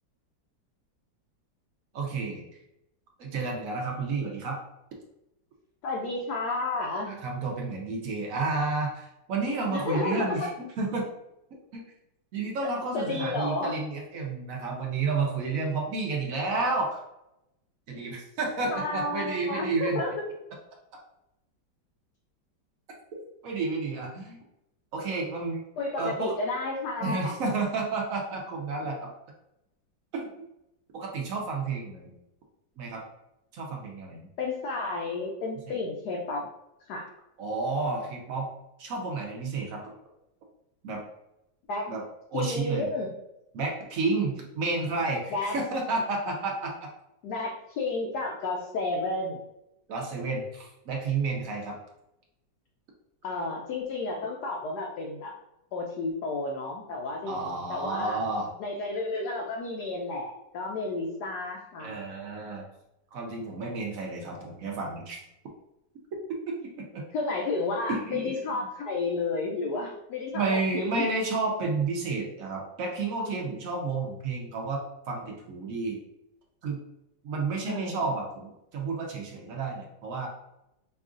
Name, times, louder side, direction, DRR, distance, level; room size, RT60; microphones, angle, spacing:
voice 1, 1.9-2.4 3.2-4.6 7.1-11.1 11.7-11.8 12.3-17.0 17.9-20.0 23.4-24.4 24.9-25.6 26.0-26.3 27.0-29.1 30.1-30.4 30.9-32.1 32.8-33.0 33.5-34.3 37.4-38.5 38.8-39.9 40.8-41.0 41.9-42.0 42.3-42.9 43.5-46.9 49.9-51.8 57.3-58.5 61.8-62.6 63.1-65.2 66.5-67.0 67.9-68.3 70.3-76.0 76.6-76.8 77.2-80.3, right 3 dB, 65° right, -1 dB, 0.8 m, -31 dB
voice 2, 5.8-7.2 9.7-10.5 12.9-13.7 17.9-18.1 18.6-20.3 25.8-27.4 34.4-36.4 36.9-37.1 41.7-41.9 42.3-43.1 45.3-45.6 47.2-49.4 53.2-55.3 55.7-57.4 57.7-58.2 58.6-62.0 67.1-71.1 77.6-78.1, left 3 dB, 70° left, 0 dB, 1.0 m, -31 dB
5.4 x 2.4 x 2.4 m, 0.88 s
omnidirectional pair, 2.0 m